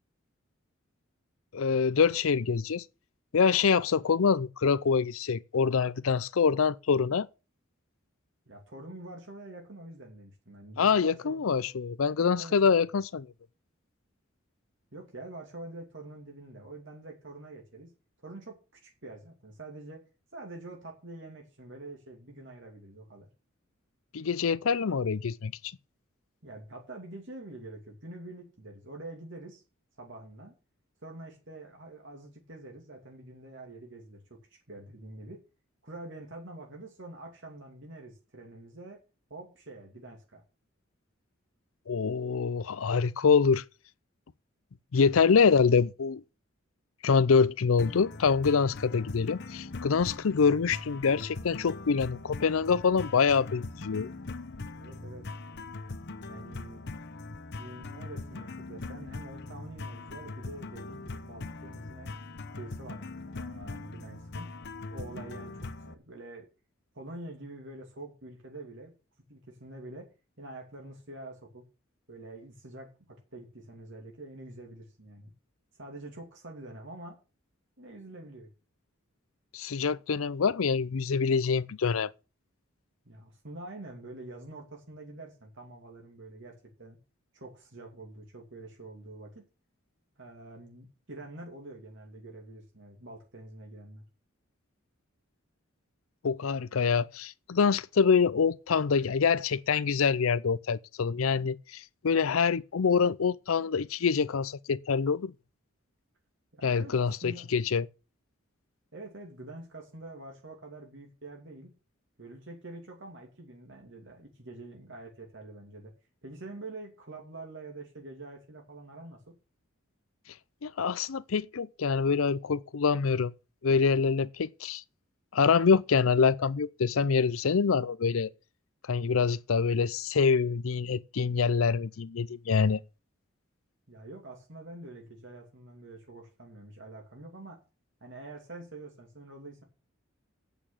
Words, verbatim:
Ee, dört şehir gezeceğiz. Veya şey yapsak olmaz mı? Krakow'a gitsek. Oradan Gdansk'a, oradan Torun'a. Ya Torun Varşova'ya yakın, o yüzden demiştim ben. Aa, Direkt yakın mı Varşova. Varşova? Ben Gdansk'a daha Aynen. yakın sanıyordum. Yok ya, Varşova direkt Torun'un dibinde. O yüzden direkt Torun'a geçeriz. Torun çok küçük bir yer zaten. Sadece sadece o tatlıyı yemek için böyle şey bir gün ayırabiliriz, o kadar. Bir gece yeterli mi orayı gezmek için? Yani hatta bir geceye bile gerek yok. Günübirlik gideriz. Oraya gideriz sabahından. Sonra işte azıcık gezeriz. Zaten bir günde her yeri gezilir. Çok küçük bir yer dediğim gibi. Kurabiyenin tadına bakarız. Sonra akşamdan bineriz trenimize. Hop şeye Gdansk'a. Oo, harika olur. Yeterli herhalde bu. Şu an dört gün oldu. Tamam, Gdansk'a da gidelim. Gdansk'ı görmüştüm. Gerçekten çok beğendim. Kopenhag'a falan bayağı benziyor. Evet, evet. Yani e, neresi nasıl desen, hem ortamı yemekler, bir de dediğim gibi Baltık Denizi'ne kıyısı var. Aa, Gdansk'ın. O olay yani çok güzel. Böyle Polonya gibi böyle soğuk bir ülkede bile, Türk ülkesinde bile yine ayaklarını suya sokup böyle sıcak vakitte gittiysen özellikle yine yüzebilirsin yani. Sadece çok kısa bir dönem ama yine yüzülebiliyor. Sıcak dönem var mı? Yani yüzebileceğim bir dönem. Ya aslında aynen böyle yazın ortasında gidersen, tam havaların böyle gerçekten çok sıcak olduğu, çok böyle şey olduğu vakit eee, girenler oluyor, genelde görebilirsin, evet, Baltık Denizi'ne girenler. Çok harika ya. Gdansk'ta böyle Old Town'da ya gerçekten güzel bir yerde otel tutalım. Yani böyle her ama oranın Old Town'da iki gece kalsak yeterli olur mu? Ya Yani evet Gdansk'ta iki aslında, gece. evet evet, Gdansk aslında Varşova kadar büyük bir yer değil. Görülecek yeri çok ama iki gün bence de, iki gece gayet yeterli bence de. Peki senin böyle klaplarla ya da işte gece hayatıyla falan aran nasıl? Ya aslında pek yok yani, böyle alkol kullanmıyorum. Böyle yerlerle pek aram yok yani, alakam yok desem yeridir. Senin var mı böyle kanki birazcık daha böyle sevdiğin ettiğin yerler mi diyeyim, ne diyeyim yani. Ya yok, aslında ben de öyle gece hayatından böyle çok hoşlanmıyorum. Hiç alakam yok ama hani eğer sen seviyorsan, sen oradaysan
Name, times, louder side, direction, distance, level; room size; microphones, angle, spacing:
voice 1, 1.5-2.8 3.3-7.3 10.8-13.3 24.1-25.5 41.9-43.6 44.9-46.2 47.0-54.1 79.5-82.1 96.2-105.3 106.6-107.9 120.6-123.3 123.6-124.8 125.3-128.3 128.9-132.8, left 5 dB, 80° left, 0.5 m, -25 dB
voice 2, 8.5-11.8 12.2-12.7 14.9-17.9 18.2-20.0 20.3-23.3 26.4-29.6 30.0-30.6 31.0-35.4 35.8-39.0 39.3-40.4 54.7-55.2 56.2-56.9 57.6-62.1 62.5-64.5 64.9-66.5 66.9-68.9 69.3-70.1 70.4-71.6 72.1-75.3 75.7-77.2 77.8-78.5 83.0-87.0 87.3-89.4 90.2-94.0 106.5-107.5 108.9-111.7 112.2-115.9 116.2-119.3 133.9-137.6 138.0-139.6, right 2 dB, 60° right, 2.8 m, -46 dB
sound 1, 47.8-65.9, left 3 dB, 55° left, 0.9 m, -41 dB
8.8 x 6.9 x 8.7 m
head